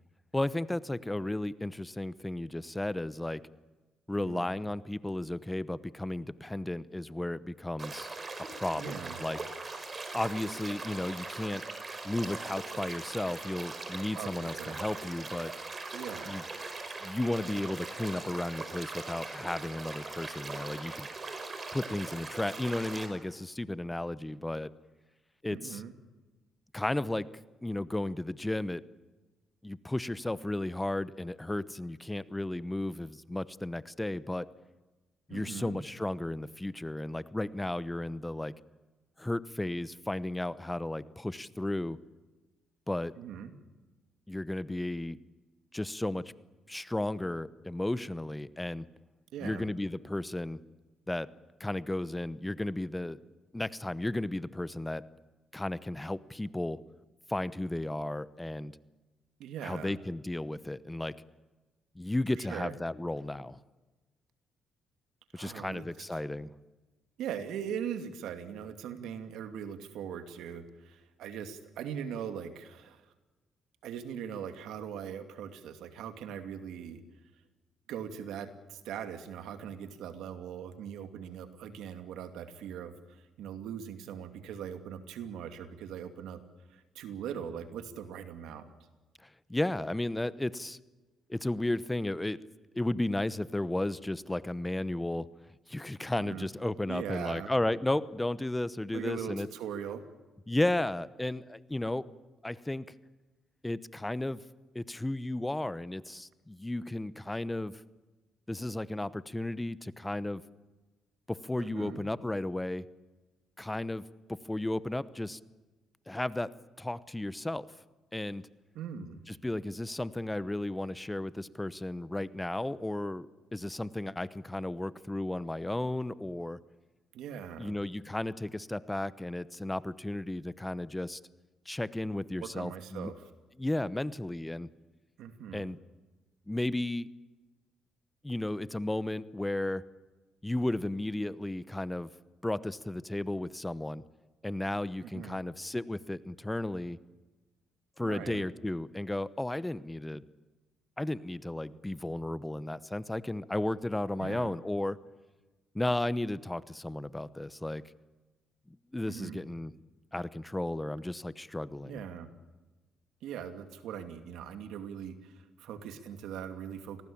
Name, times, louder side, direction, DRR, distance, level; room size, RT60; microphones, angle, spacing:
voice 1, 0.3-3.4 4.1-8.2 8.5-9.4 10.1-11.6 12.0-15.5 16.3-16.4 17.0-21.1 21.7-24.7 25.4-25.8 26.7-27.3 27.6-28.8 29.6-34.5 35.3-38.5 39.2-42.0 42.9-43.1 44.3-45.2 45.7-46.2 46.7-48.8 49.4-50.6 51.1-51.3 51.6-53.2 53.5-55.0 55.5-56.8 57.3-58.7 59.6-61.2 62.0-63.6 65.3-66.5 89.2-90.8 91.3-92.4 92.7-95.3 95.7-99.5 100.5-102.1 102.4-102.9 103.6-104.4 104.7-107.7 108.5-110.4 111.3-112.8 113.6-114.0 114.3-115.4 116.1-116.5 116.8-117.7 118.1-118.4 119.3-123.3 123.5-126.6 127.6-131.2 131.7-133.1 133.6-134.7 135.5-135.8 136.5-137.1 138.2-139.8 140.4-142.1 142.4-144.0 144.4-147.0 148.0-150.2 151.0-155.0 155.7-157.8 158.9-159.7 160.1-162.0, left 1 dB, 10° left, 16 dB, 0.9 m, -34 dB
sound 1, 7.8-23.1, right 3 dB, 30° right, 5.1 m, -41 dB
voice 2, 8.7-9.2 14.1-14.8 15.9-16.3 25.5-25.9 35.3-35.8 43.2-43.5 49.3-49.7 59.4-60.0 62.4-62.7 65.3-65.8 67.2-73.1 73.8-77.0 77.9-86.4 86.7-88.7 96.1-96.5 96.9-97.5 98.9-100.0 111.6-112.0 118.7-119.2 127.1-127.7 132.4-133.2 135.2-135.7 145.0-145.4 148.0-148.4 154.2-154.5 159.1-159.4 161.8-162.3 163.2-167.0, right 8 dB, 85° right, 8 dB, 2.6 m, -41 dB
26.0 x 19.0 x 8.8 m, 1.2 s
cardioid pair, 90°, 0 cm